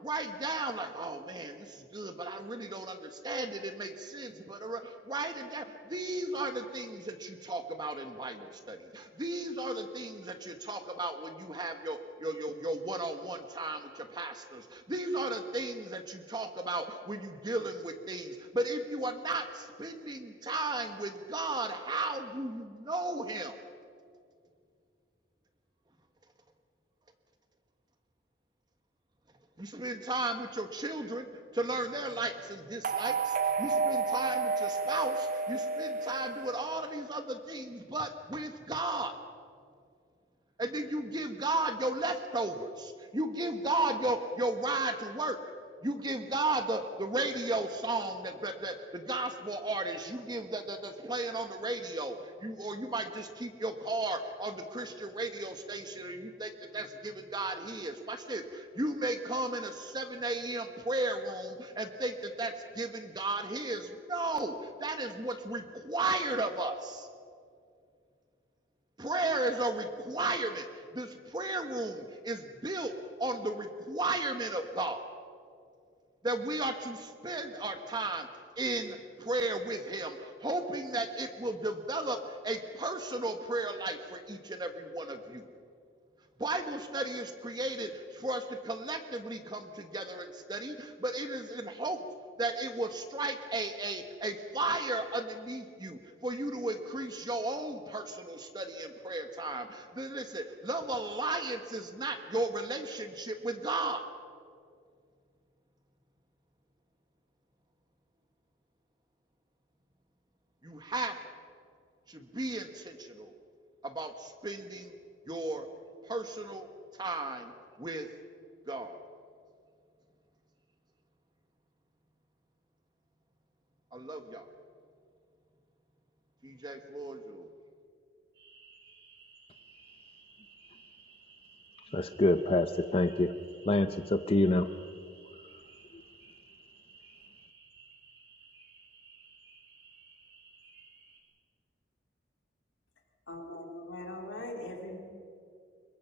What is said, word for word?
Write down like, oh man, this is good, but I really don't understand it. It makes sense, but write it down. These are the things that you talk about in Bible study. These are the things that you talk about when you have your, your, your, your one-on-one time with your pastors. These are the things that you talk about when you're dealing with things. But if you are not spending time with God, how do you know him? You spend time with your children to learn their likes and dislikes. You spend time with your spouse. You spend time doing all of these other things, but with God. And then you give God your leftovers. You give God your, your ride to work. You give God the, the radio song, that, that, that the gospel artist, you give that, that that's playing on the radio. You, or you might just keep your car on the Christian radio station and you think that that's giving God his. Watch this. You may come in a seven a.m. prayer room and think that that's giving God his. No, that is what's required of us. Prayer is a requirement. This prayer room is built on the requirement of God, that we are to spend our time in prayer with him, hoping that it will develop a personal prayer life for each and every one of you. Bible study is created for us to collectively come together and study, but it is in hopes that it will strike a, a, a fire underneath you for you to increase your own personal study and prayer time. Listen, Love Alliance is not your relationship with God. You have to be intentional about spending your personal time with God. I love y'all. D J Floyd. That's good, Pastor. Thank you. Lance, it's up to you now.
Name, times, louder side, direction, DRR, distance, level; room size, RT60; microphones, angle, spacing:
voice 1, 0.0-23.6 29.6-39.1 40.6-45.4 45.8-67.1 69.0-72.9 73.2-75.0 76.2-78.3 78.6-85.5 86.4-92.0 92.4-104.0 110.6-111.1 112.1-113.3 113.8-115.0 115.3-115.7 116.0-116.7 116.9-117.5 117.8-118.1 118.7-119.0 123.9-124.5 126.4-127.5, right 2 dB, 25° right, 7 dB, 1.1 m, -35 dB
tannoy announcement jingle, 32.8-37.1, right 4 dB, 45° right, 0.5 m, -31 dB
sound 1, 128.3-141.2, right 4 dB, 70° right, 5.0 m, -57 dB
voice 2, 131.9-133.3 133.6-134.7 135.9-136.0, left 2 dB, 30° left, 10 dB, 0.6 m, -27 dB
voice 3, 143.3-145.0, left 1 dB, 80° left, 2 dB, 3.4 m, -41 dB
25.5 x 22.5 x 5.7 m, 2.3 s
head